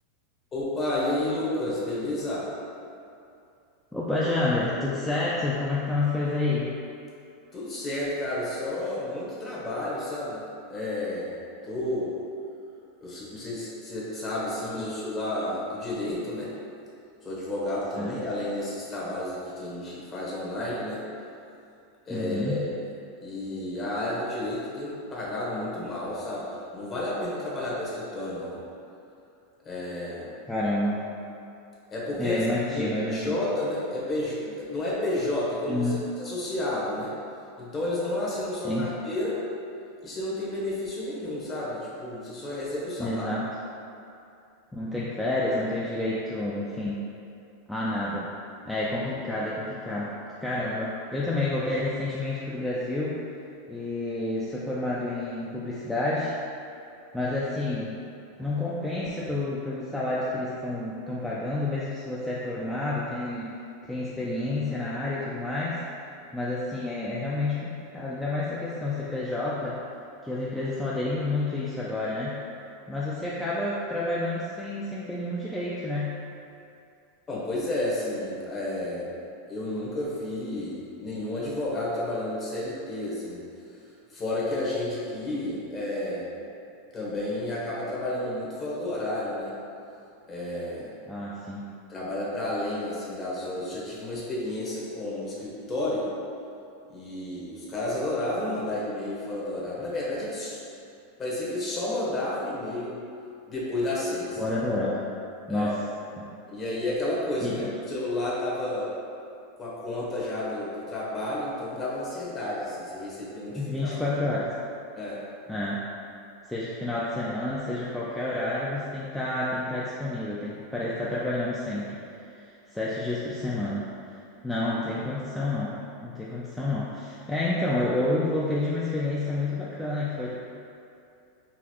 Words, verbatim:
Opa, e aí, Lucas, beleza? Opa, Jander, tudo certo? Como é que estão as coisas aí? Tudo certo, cara, só muito trabalho, sabe? É, tô, eu s- não sei se você sabe, sim, mas eu sou da, do direito, né? Sou advogado também, Hum, além desses trabalhos aqui que a gente faz online, né? uhum. E a área do direito tem pagado muito mal, sabe? Não vale a pena trabalhar para escritório, não. Caramba, É porque, é, sabe, imagino, P imagino. J, né? É P J, não é P J, é como se Hum, fosse associado, né? Então eles não assinam sua sim, carteira e você não tem benefício nenhum, sabe? Tipo, você só recebe o salário. exato. Não tem férias, não tem direito, enfim, a nada. É complicado, é complicado. Caramba. Eu também voltei recentemente para o Brasil e sou formado em publicidade, mas assim, não compensa pelo, pelos salários que eles estão estão pagando, mesmo se você é formado, tem, tem experiência na área e tudo mais. Mas assim, é, é realmente complicado. Ainda mais essa questão C P J, que as empresas estão aderindo muito a isso agora, né? Mas você acaba trabalhando sem, sem ter nenhum direito, né? Não, pois é, assim, é, eu nunca vi nenhum advogado trabalhando de C L T, assim. Fora que a gente aqui é, também acaba trabalhando muito fora do horário, né? Ah, sim. Trabalha para além, assim, das horas. Já tive uma experiência com um escritório e os caras adoravam mandar e-mail fora do horário. Na verdade, eles, parecia que eles só mandavam e-mail depois das seis. Fora do horário. Nossa. E aí é aquela coisa, né? E, O celular tava com a conta já do, do trabalho, então dava ansiedade, assim, você recebia vinte e notificação. quatro horas. É, É. Seja final de semana, seja qualquer horário, você tem que estar tem que estar disponível, tem que parecer estar trabalhando sempre. Sete dias por semana. Não, não tem condição não. Não tem condição não. É, então, eu, eu voltei de uma experiência muito bacana, que foi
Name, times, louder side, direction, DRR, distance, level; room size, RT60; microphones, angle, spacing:
voice 1, 0.5-2.5 7.5-10.4 10.7-11.4 11.6-12.1 13.0-16.5 17.2-21.0 22.1-22.8 23.2-28.6 29.6-30.3 31.9-37.1 37.6-39.4 40.0-43.3 77.3-79.1 79.5-83.4 84.1-86.3 86.9-89.5 90.3-90.9 91.9-96.1 96.9-100.6 101.2-103.0 103.5-104.4 104.8-104.9 105.5-105.7 106.5-108.9 109.6-114.2 114.9-115.2 124.7-124.8, left 1 dB, 30° left, -6 dB, 1.0 m, -31 dB
voice 2, 3.9-6.7 14.8-14.9 17.9-18.2 22.1-22.6 30.5-31.1 32.2-33.4 35.7-36.0 38.6-38.9 43.0-43.5 44.7-47.0 47.7-48.3 48.7-50.1 50.4-53.2 53.7-56.4 57.1-58.1 58.4-63.6 63.8-65.8 66.3-69.8 70.2-72.4 72.9-76.1 91.1-91.7 104.4-105.1 105.5-105.8 106.2-106.3 107.4-107.7 113.5-114.6 115.5-115.8 116.5-122.0 122.3-124.2 124.4-130.4, left 2 dB, 5° left, -7 dB, 0.4 m, -29 dB
3.9 x 2.5 x 2.9 m, 2.6 s
supercardioid pair, 125°, 0 cm